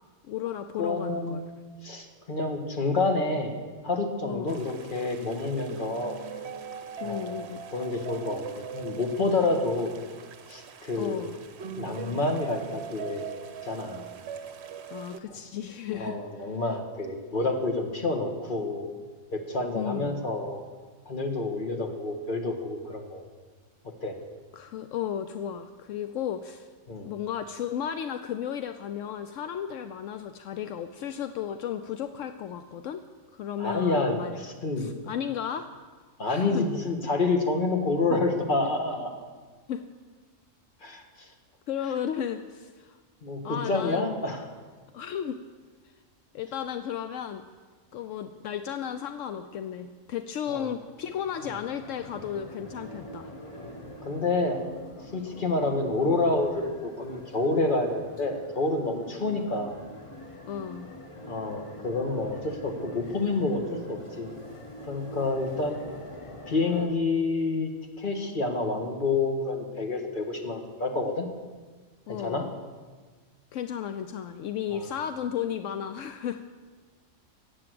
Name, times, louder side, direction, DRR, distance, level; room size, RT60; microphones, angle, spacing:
voice 1, 0.2-1.4 4.2-4.6 7.0-7.6 10.9-11.4 14.9-16.5 19.7-20.1 24.5-26.7 27.0-33.0 33.3-34.4 34.8-35.7 36.3-36.6 38.0-38.2 39.7-39.9 41.7-43.0 43.4-44.2 44.9-45.4 46.3-47.4 47.9-53.3 60.4-60.9 72.1-72.5 73.5-76.6, left 9 dB, 80° left, 9 dB, 1.0 m, -34 dB
voice 2, 0.8-1.5 1.8-3.5 3.8-6.2 7.0-8.4 8.7-9.9 10.5-11.3 11.8-13.2 13.6-14.1 15.3-15.4 15.9-18.9 19.3-20.6 21.1-23.2 24.0-24.2 26.9-27.1 33.6-34.9 36.2-39.1 40.8-41.3 43.2-44.5 50.5-50.7 53.6-53.7 54.0-54.6 55.1-59.8 61.2-64.3 64.9-65.8 66.5-67.7 68.0-71.3 72.1-72.5, left 3 dB, 40° left, 3 dB, 1.7 m, -28 dB
sound 1, 4.5-15.2, right 7 dB, 60° right, 1.0 m, -41 dB
sound 2, 51.1-66.9, equal, 25° left, 1.3 m, -44 dB
14.5 x 9.0 x 7.7 m, 1.4 s
omnidirectional pair, 1.3 m